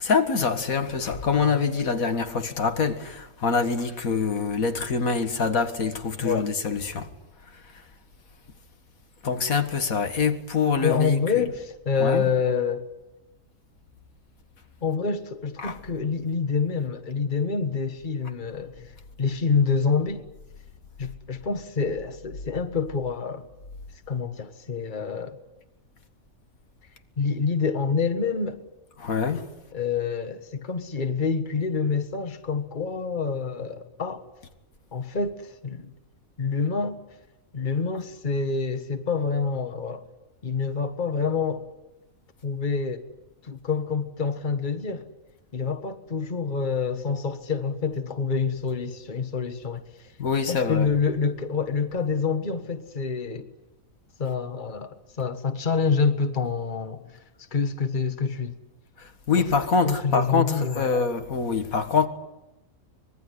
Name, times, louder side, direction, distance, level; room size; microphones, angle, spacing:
voice 1, 0.0-7.1 9.2-11.2 12.0-12.2 15.6-15.7 29.0-29.4 50.2-50.9 59.3-62.1, left 5 dB, 85° left, 2.2 m, -25 dB
voice 2, 1.1-1.6 6.2-6.5 10.8-12.9 14.8-18.9 19.2-20.2 21.0-23.4 24.1-25.4 27.2-28.6 29.7-34.3 34.9-35.9 36.4-37.0 37.5-40.1 40.4-41.7 42.4-43.1 43.4-45.0 45.5-50.1 50.5-53.5 54.2-57.2 57.5-58.6 59.4-59.5 59.8-60.9, left 5 dB, 35° left, 1.6 m, -27 dB
25.0 x 21.5 x 9.8 m
omnidirectional pair, 1.4 m